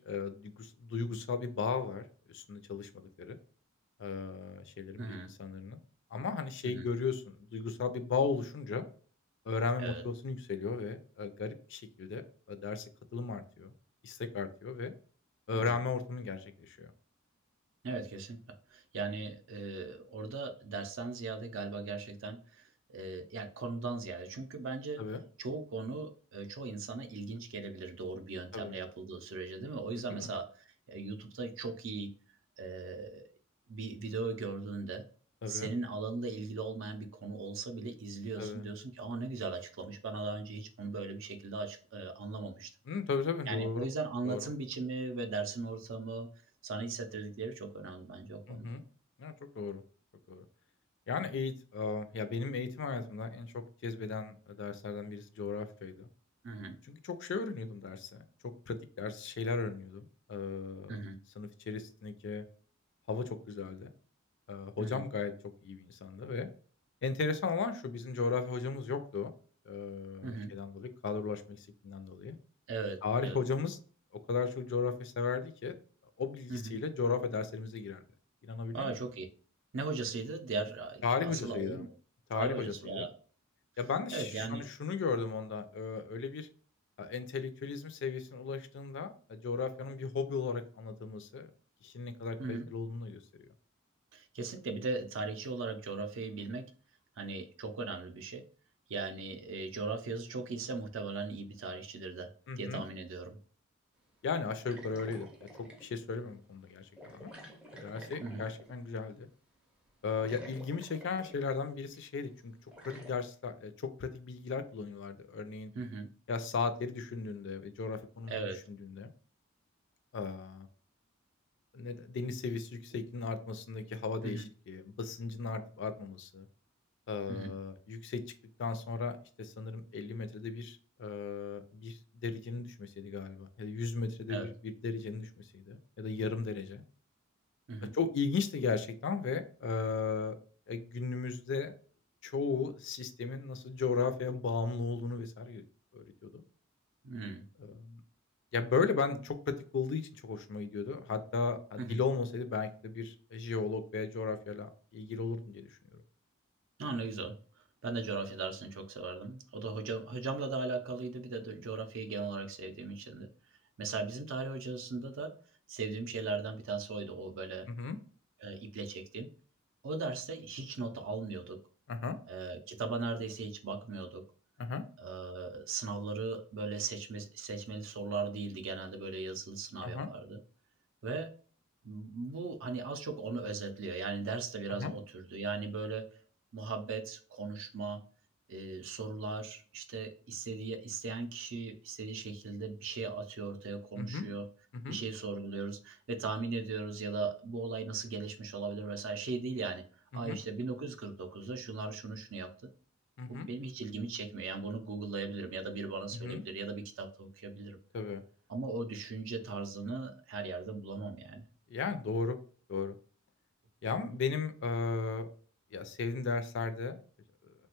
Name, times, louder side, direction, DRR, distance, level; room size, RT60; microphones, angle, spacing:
voice 1, 0.0-2.0 2.3-3.4 4.0-5.8 6.1-8.8 9.5-12.9 13.1-13.7 14.0-14.9 15.5-16.9 25.0-25.2 28.5-28.7 30.1-30.3 35.4-35.7 38.4-38.6 42.9-43.9 44.2-44.5 48.5-48.8 49.2-49.8 50.3-50.4 51.1-53.5 53.8-56.1 56.9-58.2 58.7-61.0 61.4-62.4 63.1-63.9 64.5-65.3 65.6-66.5 67.0-69.3 69.7-72.4 73.0-73.8 74.3-75.8 76.2-78.0 78.4-78.9 81.0-81.8 82.3-83.1 83.8-86.5 87.0-91.5 91.8-93.2 102.5-102.8 104.2-105.3 105.6-107.3 107.8-109.3 110.0-112.6 112.8-115.7 116.3-118.4 118.7-119.1 120.1-120.7 121.7-126.4 127.1-128.2 128.6-136.8 137.9-140.4 140.7-141.7 142.2-145.6 145.9-146.4 147.6-148.0 148.5-155.7 167.7-168.0 171.9-172.2 174.6-174.8 179.8-180.1 184.8-184.9 194.0-194.3 194.7-195.0 200.1-200.4 203.2-203.5 206.1-206.4 207.9-208.2 211.7-212.4 212.7-212.9 213.8-215.3 215.7-217.0, left 5 dB, 60° left, 10 dB, 0.4 m, -36 dB
voice 2, 5.0-5.3 6.6-6.9 9.8-10.0 15.5-15.8 17.8-18.4 18.7-22.6 22.9-25.0 25.4-30.5 30.9-32.1 32.6-33.3 33.7-35.0 35.5-42.7 43.5-46.3 46.6-48.8 56.4-56.8 60.9-61.2 64.8-65.0 70.2-70.5 72.7-73.4 76.5-76.8 78.7-79.3 79.7-81.9 82.3-83.1 84.1-84.7 92.4-92.7 94.1-96.7 97.2-98.4 98.9-102.3 102.6-103.4 108.2-108.4 115.7-116.1 118.3-118.6 124.2-124.5 127.3-127.5 134.3-134.5 137.7-137.9 147.0-147.4 151.8-152.0 156.8-157.4 157.8-163.3 163.8-165.3 165.7-167.7 168.4-169.3 169.8-171.6 172.3-174.2 175.0-180.4 181.0-181.3 181.8-186.1 186.5-188.0 188.5-194.5 194.9-199.8 200.1-202.5 203.3-207.8 208.5-211.5, right 4 dB, 65° right, 7 dB, 0.4 m, -38 dB
sound 1, 104.6-105.9 107.0-108.9 109.9-110.0 110.2-111.6 111.9-112.0 112.7-113.1, equal, 5° right, 0.4 m, -50 dB
3.3 x 2.2 x 2.8 m, 0.42 s
head